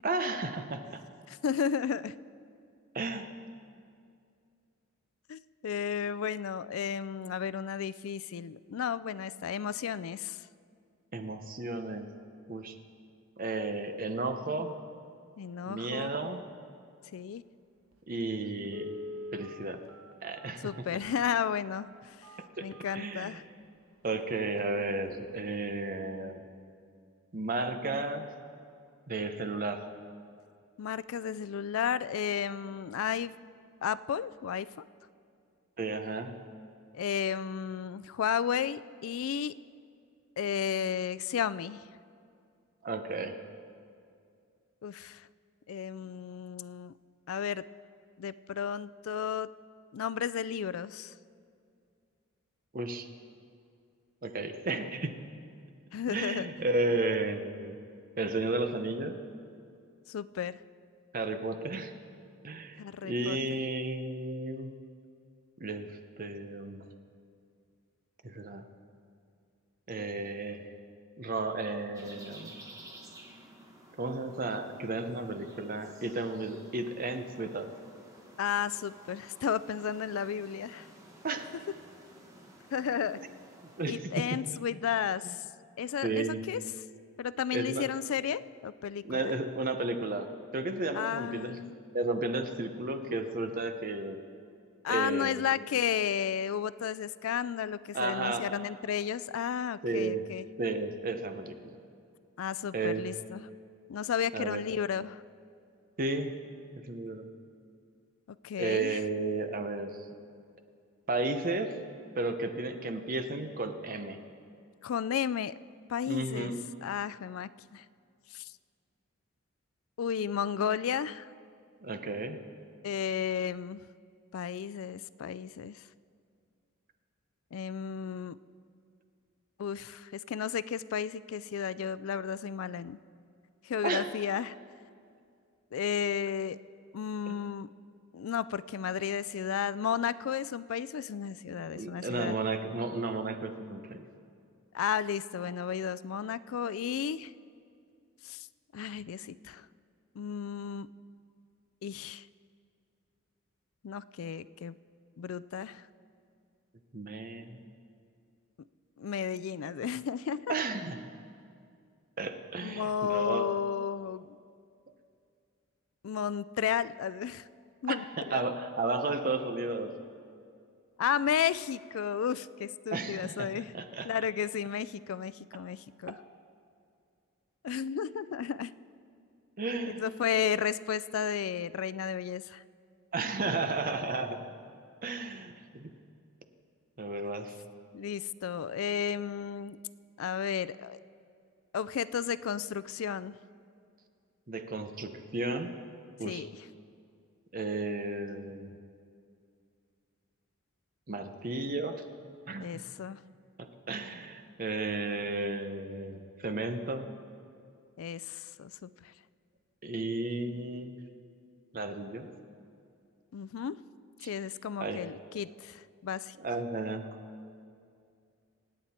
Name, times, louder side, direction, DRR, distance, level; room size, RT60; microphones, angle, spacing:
voice 1, 0.0-1.0 2.9-3.3 11.1-12.1 12.5-12.8 13.4-14.8 15.7-16.4 18.1-18.9 19.3-19.8 20.2-20.7 22.6-22.7 22.9-23.4 24.0-26.4 27.3-28.3 29.1-29.9 35.8-36.3 42.8-43.3 52.7-53.1 54.2-55.1 56.1-57.8 58.2-59.2 61.1-61.9 62.4-64.7 65.6-66.9 68.2-68.6 69.9-70.7 71.2-72.6 74.0-77.7 81.2-81.5 83.8-84.4 86.0-86.4 87.5-87.8 89.0-90.3 90.5-91.6 91.9-94.2 94.9-95.5 97.9-98.5 99.8-100.2 100.6-101.6 102.7-103.0 104.3-104.6 106.0-106.4 106.8-107.3 108.6-110.0 111.1-111.7 112.2-114.2 116.1-116.6 121.8-122.4 133.8-134.1 137.3-137.4 141.7-144.0 156.9-157.6 160.5-161.0 162.2-163.5 167.9-169.9 172.9-173.5 173.7-174.1 179.6-180.0 183.1-184.4 185.0-185.9 187.0-187.6 194.5-195.7 196.2-196.5 197.5-198.8 201.1-202.0 202.5-202.7 203.6-207.1 209.8-210.9 211.7-212.3 214.2-214.3 214.8-215.1 216.4-217.1, right 2 dB, 45° right, 8 dB, 0.9 m, -33 dB
voice 2, 1.3-2.1 5.3-10.4 15.4-16.1 17.1-17.4 20.6-21.9 22.6-23.4 30.8-33.3 33.8-34.7 36.9-39.5 40.4-41.8 44.8-45.3 45.7-46.9 47.3-47.6 48.2-49.5 49.9-51.1 55.9-56.5 60.1-60.6 62.8-63.4 78.4-80.9 82.7-83.2 83.9-85.4 85.8-86.6 87.2-89.3 90.9-91.7 94.8-100.4 102.4-103.4 103.9-105.2 108.4-109.0 114.8-115.5 115.9-116.5 116.8-117.8 118.3-118.4 120.0-121.3 122.8-123.8 124.3-125.8 127.5-128.4 129.6-133.0 133.7-134.6 135.7-136.6 136.9-137.7 138.1-142.4 144.7-147.3 148.2-148.5 148.7-149.7 150.2-150.9 151.8-152.3 153.8-154.7 155.2-155.8 159.0-160.4 162.6-164.4 166.0-167.4 167.8-168.4 171.0-173.7 174.0-176.2 177.6-178.7 180.0-182.6 187.9-189.8 190.2-191.0 191.7-193.4 196.2-196.5 202.6-203.2 208.0-209.1 213.3-213.8 214.2-216.3, left 8 dB, 85° left, 17 dB, 0.4 m, -33 dB
Telephone, 17.9-18.0 18.7-23.5 24.1-24.2 24.5-24.7 25.1-25.4 25.7-25.8, left 2 dB, 85° right, 1.2 m, -44 dB
sound 1, 71.9-84.0, right 1 dB, 15° right, 1.6 m, -54 dB
25.5 x 8.9 x 4.3 m, 2.3 s
head